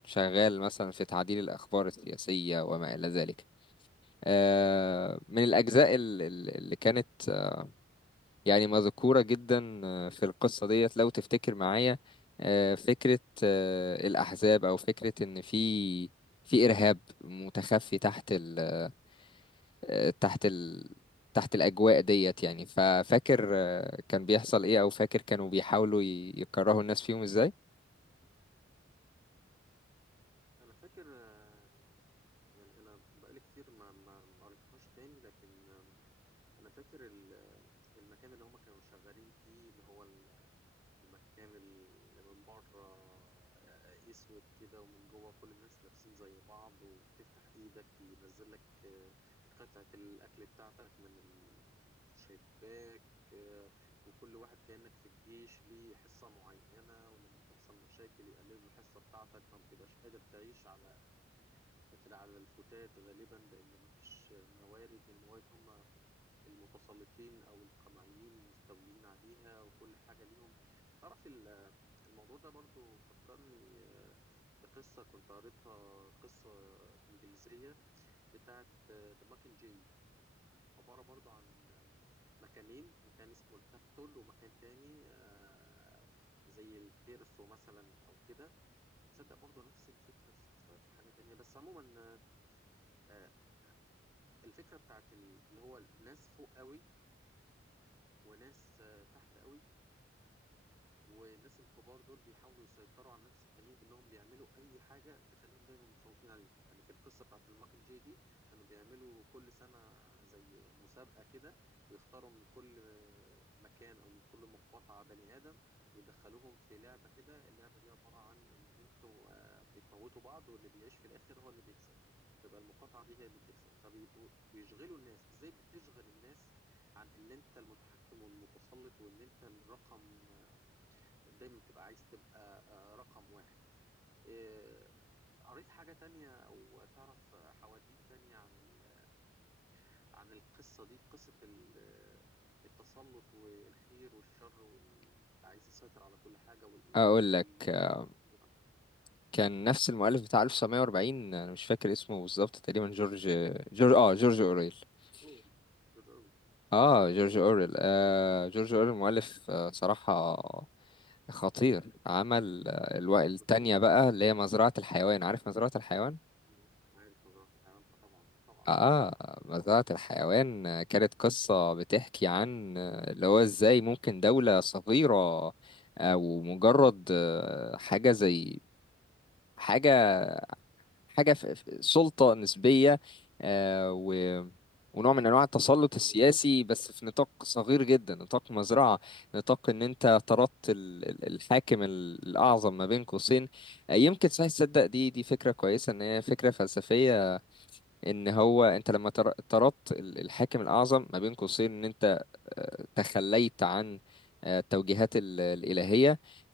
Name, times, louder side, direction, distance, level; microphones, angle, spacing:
voice 1, 0.1-3.3 4.3-7.7 8.5-12.0 12.4-16.1 16.5-18.9 19.8-20.9 21.3-27.5 146.9-148.1 149.3-154.7 156.7-160.6 161.3-166.2 168.7-169.1 169.5-175.5 176.0-178.6 179.6-180.5 181.1-183.2 183.4-184.5 184.9-197.4 198.1-202.2 202.6-202.7 203.0-204.0 204.4-206.2, left 3 dB, 25° left, 0.4 m, -28 dB
voice 2, 30.6-32.1 32.5-35.9 36.3-40.5 41.0-51.8 52.1-53.0 53.3-61.1 61.9-65.9 66.4-71.7 72.0-73.0 73.2-78.2 78.5-79.9 80.8-86.1 86.5-88.5 89.1-90.0 90.2-92.2 92.5-92.6 93.1-93.3 93.6-93.7 94.4-96.8 98.2-99.6 100.8-119.7 119.9-121.9 122.4-130.5 130.9-133.6 134.2-134.9 135.4-139.1 139.7-142.3 142.8-148.5 155.1-155.5 155.9-156.3 163.4-163.8 166.4-169.1 169.5-169.6 185.9-186.2, right 1 dB, 15° right, 5.1 m, -61 dB
head